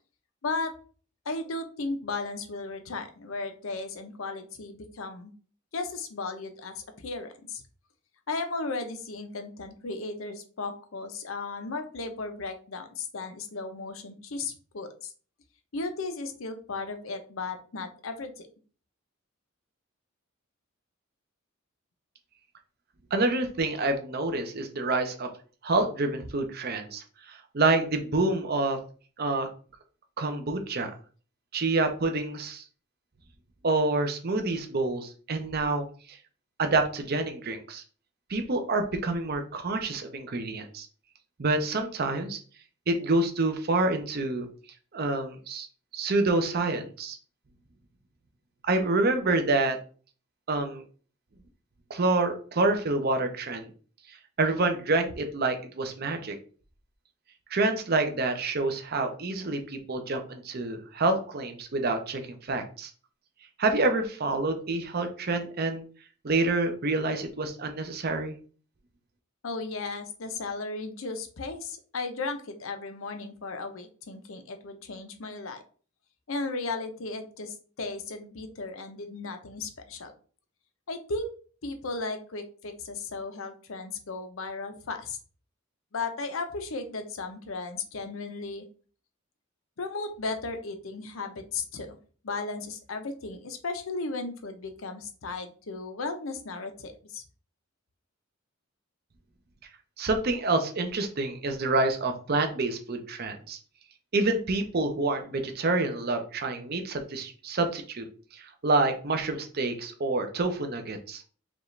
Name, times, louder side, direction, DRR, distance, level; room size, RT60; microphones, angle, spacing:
voice 1, 0.4-0.7 1.2-5.3 5.7-7.6 8.3-15.1 15.7-18.5 69.4-75.6 76.3-80.1 80.9-81.3 81.6-85.2 85.9-88.7 89.8-92.0 92.2-97.2, left 3 dB, 75° left, 7 dB, 0.7 m, -35 dB
voice 2, 23.1-25.3 25.6-27.0 27.3-28.8 29.2-29.5 30.2-30.9 31.5-32.6 33.6-36.2 36.6-37.8 38.3-40.9 41.4-42.4 42.9-44.5 44.9-45.7 45.9-47.2 48.6-49.8 50.5-50.8 51.9-53.7 54.4-56.3 57.5-62.2 62.5-62.9 63.6-65.8 66.2-68.3 100.0-103.6 104.1-108.0 108.3-111.2, right 2 dB, 50° right, 6 dB, 0.6 m, -27 dB
5.1 x 2.4 x 3.2 m, 0.41 s
head